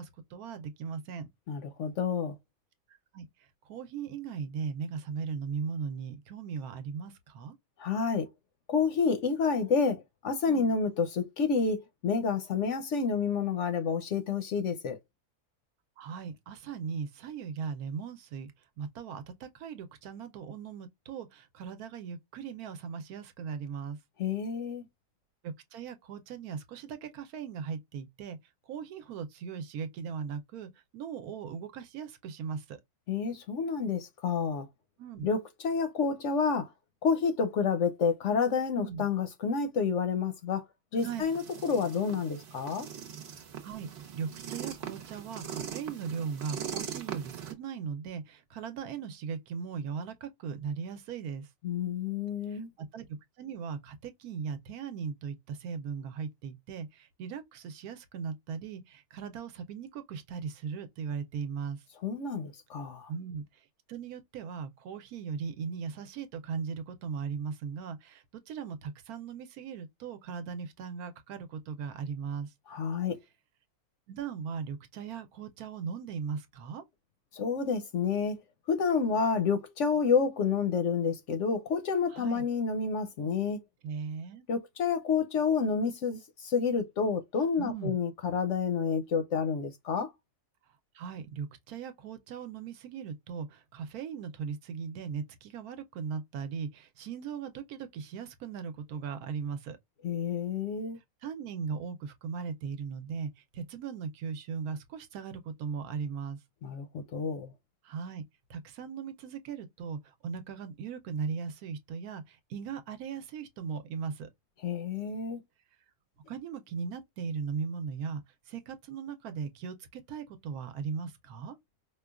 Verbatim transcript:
すことはできません。なるほど。はい。コーヒー以外で目が覚める飲み物に興味はありますか？はい。コーヒー以外で朝に飲むとすっきり目が覚めやすい飲み物があれば教えてほしいです。はい。朝に白湯やレモン水、または温かい緑茶などを飲むと、体がゆっくり目を覚ましやすくなります。へえ、緑茶や紅茶には少しだけカフェインが入っていて、コーヒーほど強い刺激ではなく、脳を動かしやすくします。ええ、そうなんですか。うん。緑茶や紅茶はコーヒーと比べて体への負うん。担が少ないと言われますが、実はい。際のところはどうなんですか？はい。緑茶や紅茶はカフェインの量がコーヒーより少ないので、体への刺激も柔らかくなりやすいです。うーん、また緑茶にはカテキンやテアニンといった成分が入っていて、リラックスしやすくなったり、体を錆びにくくしたりすると言われています。そうなんですか。うん、人によってはコーヒーより胃に優しいと感じることもありますが、どちらもたくさん飲みすぎると体に負担がかかることがあります。はい。普段は緑茶や紅茶を飲んでいますか？そうですね。普段は緑茶をよく飲んでるんですけど、紅茶もたはい。まに飲みますね。へえ。緑茶や紅茶を飲みすすぎると、どんな風うん。に体への影響ってあるんですか？はい、緑茶や紅茶を飲みすぎるとカフェインの摂りすぎで寝つきが悪くなったり、心臓がドキドキしやすくなることがあります。へえ、タンニンが多く含まれているので、鉄分の吸収が少し下がることもあります。なるほど。はい、たくさん飲み続けるとお腹が緩くなりやすい人や胃が荒れやすい人もいます。へえ。他にも気になっている飲み物や生活の中で気をつけたいことはありますか？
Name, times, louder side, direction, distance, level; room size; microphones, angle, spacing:
voice 1, 0.0-1.3 3.1-7.6 10.5-10.7 16.0-18.5 18.8-24.0 25.4-28.4 28.7-32.8 35.0-35.3 38.7-39.1 41.0-41.2 43.6-43.9 44.1-51.5 52.5-53.1 53.4-61.8 63.1-72.5 74.1-76.8 82.1-82.4 83.8-84.5 87.6-88.0 90.9-99.8 101.2-106.4 107.8-108.2 108.5-114.3 116.3-121.6, right 6 dB, 80° right, 1.1 m, -38 dB
voice 2, 1.5-2.4 7.8-8.3 8.7-15.0 24.2-24.9 33.1-34.7 35.2-36.7 37.0-40.7 40.9-42.9 51.6-52.7 62.0-63.1 72.7-73.2 77.3-78.4 78.7-83.6 84.5-90.1 100.0-101.0 106.6-107.5 114.6-115.4, left 5 dB, 65° left, 0.8 m, -29 dB
sound 1, 41.0-47.5, right 8 dB, 50° right, 0.9 m, -41 dB
4.8 x 2.2 x 2.3 m
omnidirectional pair, 1.6 m